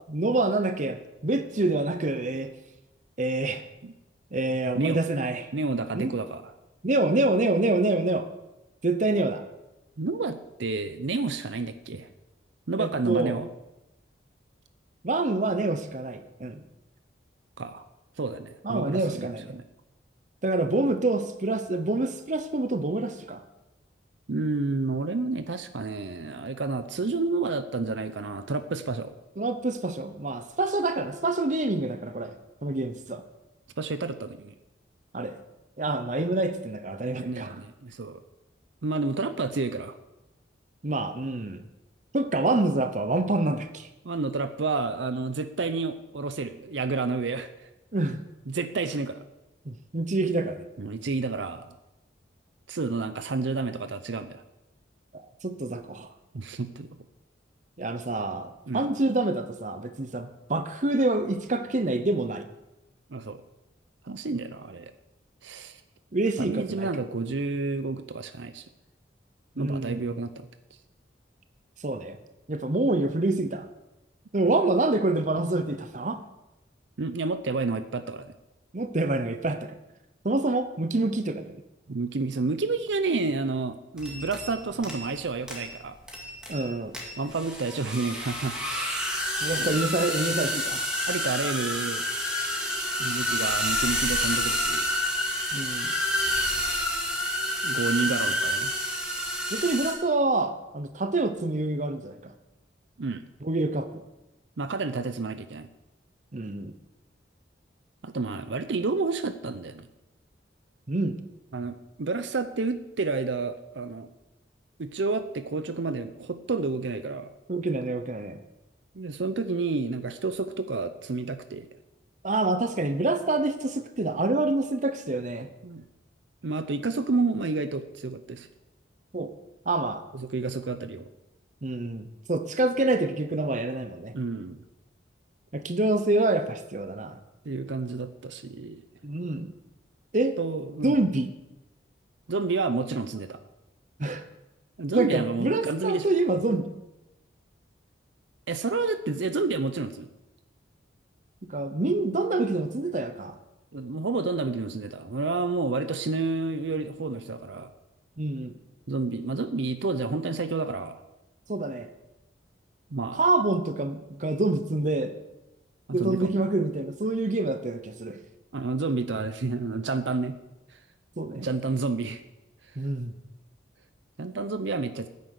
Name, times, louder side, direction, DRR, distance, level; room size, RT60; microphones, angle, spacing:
voice 1, 0.1-2.5 3.2-3.6 4.3-5.5 5.9-6.1 6.8-8.3 8.8-9.4 12.8-13.4 15.0-16.6 18.6-19.5 20.4-23.4 29.4-32.3 32.6-33.2 35.1-35.3 35.8-37.6 40.8-41.6 42.1-43.9 47.9-48.2 49.7-50.7 55.1-56.1 57.8-62.5 66.1-66.9 69.6-70.2 71.8-72.2 72.5-73.7 74.3-76.2 78.7-79.7 80.2-81.6 86.5-86.9 89.4-90.8 95.5-95.9 99.5-102.3 103.4-104.0 106.3-106.7 110.9-111.2 117.5-118.4 122.2-125.5 129.1-129.3 129.7-130.0 131.6-134.1 135.5-137.2 139.0-139.5 140.1-140.4 140.8-141.3 144.0-144.2 144.9-146.7 151.5-153.4 158.2-158.5 161.5-161.9 163.2-165.1 165.9-168.2 171.2-171.5 172.8-173.1, right 2 dB, 40° right, 10 dB, 0.8 m, -27 dB
voice 2, 5.5-6.4 10.0-12.1 12.7-13.5 17.6-17.8 18.2-19.3 19.5-19.6 24.3-29.1 33.8-34.5 37.2-38.2 38.8-40.0 44.0-47.7 48.5-49.2 50.8-51.7 52.7-54.4 56.3-56.9 58.7-58.9 63.1-63.4 64.0-64.9 65.4-65.8 66.4-68.6 69.6-70.5 77.0-78.3 81.9-86.0 87.2-89.1 89.6-89.8 91.1-92.0 93.0-95.0 97.6-98.7 103.0-103.2 104.6-105.7 108.0-109.9 111.5-114.1 114.8-117.3 118.9-121.7 125.6-125.8 126.4-128.5 130.1-131.1 134.1-134.6 137.4-138.8 140.4-141.0 142.3-143.4 144.8-146.1 148.5-150.1 153.7-157.7 158.9-161.0 162.9-163.2 165.9-166.3 168.5-170.4 171.3-172.2 174.2-175.1, right 3 dB, 75° right, 11 dB, 0.6 m, -30 dB
sound 1, 84.0-84.5 84.8-85.2 85.5-85.7 86.1-86.7 86.9-99.9, equal, 5° right, 2.0 m, -29 dB
9.6 x 9.5 x 6.5 m, 0.95 s
head